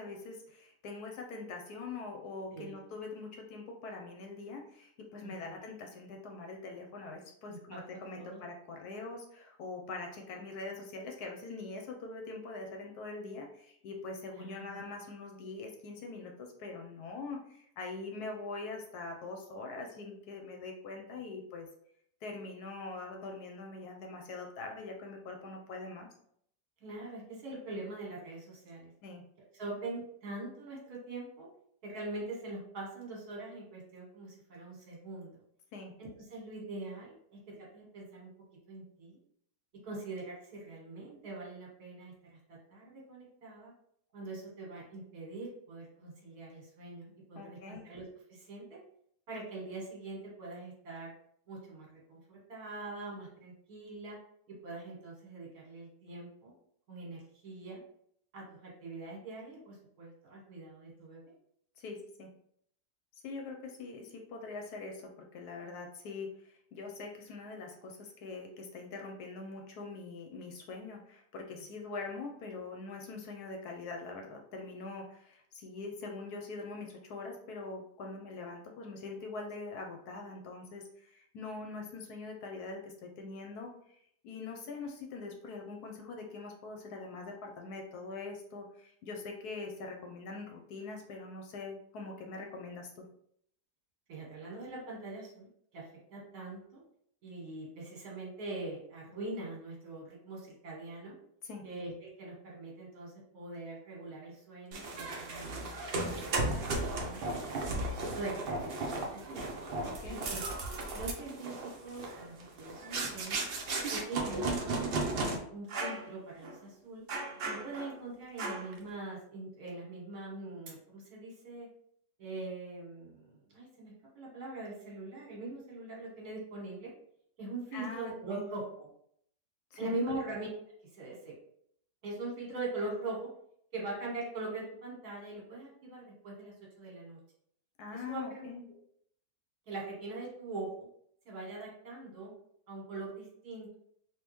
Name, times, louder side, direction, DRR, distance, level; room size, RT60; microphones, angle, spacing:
voice 1, 0.0-21.7 22.2-26.1 29.0-29.2 35.7-35.9 47.4-47.9 61.8-62.3 63.2-93.1 101.4-101.6 109.8-110.2 127.7-128.5 129.7-129.9 137.8-138.6, left 3 dB, 70° left, 2 dB, 1.1 m, -43 dB
voice 2, 5.2-5.7 7.5-8.4 14.3-14.8 26.8-28.9 29.5-31.5 31.8-35.4 36.0-37.2 37.5-38.3 38.7-39.2 39.8-43.7 44.1-48.8 49.3-51.1 51.5-54.2 54.5-56.5 56.9-57.8 58.3-61.2 94.1-96.8 97.2-101.2 101.6-106.6 106.9-107.4 108.1-109.5 110.1-110.4 110.9-113.4 113.9-114.5 114.8-117.0 117.4-121.7 122.2-126.9 127.4-128.9 129.8-130.5 130.9-131.3 132.0-133.3 133.7-137.2 137.9-138.5 139.7-140.9 141.2-142.3 142.7-143.8, right 2 dB, 65° right, -3 dB, 1.6 m, -42 dB
sound 1, 104.7-115.4 115.7-116.0 116.4-116.6 117.1-118.0 118.4-118.8, right 2 dB, 85° right, 0.5 m, -35 dB
3.5 x 2.7 x 3.0 m, 0.67 s
omnidirectional pair, 1.8 m